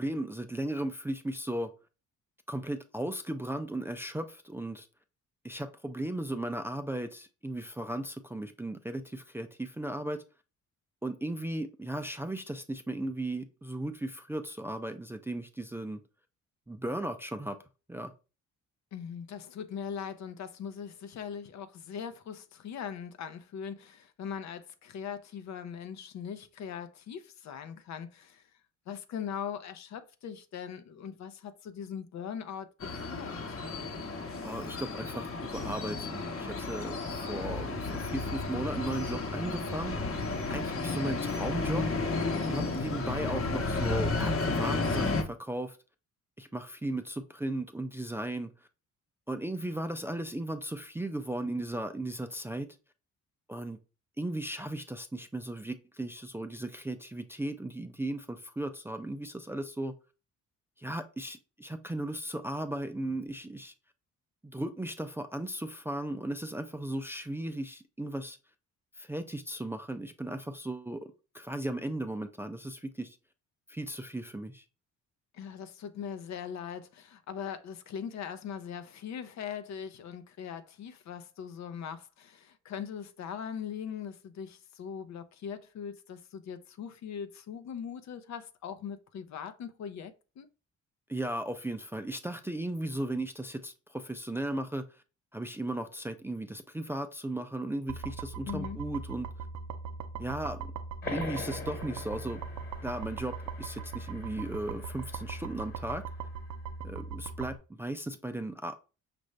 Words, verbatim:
Problem, seit Längerem fühle ich mich so komplett ausgebrannt und erschöpft und ich habe Probleme, so in meiner Arbeit irgendwie voranzukommen. Ich bin relativ kreativ in der Arbeit und irgendwie, ja, schaffe ich das nicht mehr irgendwie so gut wie früher zu arbeiten, seitdem ich diesen Burnout schon habe, ja. Mhm, das tut mir leid und das muss sich sicherlich auch sehr frustrierend anfühlen, wenn man als kreativer Mensch nicht kreativ sein kann. Was genau erschöpft dich denn und was hat zu diesem Burnout geführt? Ah, ich glaube einfach Überarbeitung. Ich hatte vor so vier, fünf Monaten 'n neuen Job angefangen. Eigentlich so mein Traumjob und habe nebenbei auch noch so, ja, private Sachen verkauft. Ich mache viel mit so Print und Design und irgendwie war das alles irgendwann zu viel geworden in dieser in dieser Zeit und irgendwie schaffe ich das nicht mehr so wirklich, so diese Kreativität und die Ideen von früher zu haben. Irgendwie ist das alles so, ja, ich ich habe keine Lust zu arbeiten. Ich ich drücke mich davor anzufangen und es ist einfach so schwierig, irgendwas fertig zu machen. Ich bin einfach so quasi am Ende momentan. Das ist wirklich viel zu viel für mich. Ja, das tut mir sehr leid, aber das klingt ja erst mal sehr vielfältig und kreativ, was du so machst. Könnte es daran liegen, dass du dich so blockiert fühlst, dass du dir zu viel zugemutet hast, auch mit privaten Projekten? Ja, auf jeden Fall. Ich dachte irgendwie so, wenn ich das jetzt professionell mache, habe ich immer noch Zeit, irgendwie das privat zu machen und irgendwie kriege ich das unterm Mhm. Hut und ja, irgendwie ist es doch nicht so. Also klar, mein Job ist jetzt nicht irgendwie, äh, fünfzehn Stunden am Tag. Äh, es bleibt meistens bei den a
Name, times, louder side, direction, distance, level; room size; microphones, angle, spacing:
voice 1, 0.0-1.7 2.5-4.9 5.4-10.2 11.0-16.0 16.7-17.6 17.9-18.1 34.4-40.2 40.5-41.9 42.5-45.8 46.4-48.5 49.3-52.7 53.5-53.8 54.2-59.9 60.8-63.7 64.4-68.4 69.0-73.2 73.7-74.6 91.1-95.0 95.3-99.3 100.2-100.7 101.1-102.4 102.8-106.0 106.8-108.8, right 1 dB, 10° right, 0.4 m, -36 dB
voice 2, 18.9-28.4 28.9-33.6 40.5-40.8 75.3-90.5 98.5-98.8, left 7 dB, 65° left, 0.6 m, -40 dB
sound 1, 32.8-45.2, left 3 dB, 45° left, 1.0 m, -32 dB
sound 2, 97.9-107.6, right 5 dB, 70° right, 0.6 m, -40 dB
sound 3, 101.0-106.3, left 4 dB, 30° left, 1.3 m, -44 dB
5.3 x 2.5 x 3.1 m
cardioid pair, 90°, 30 cm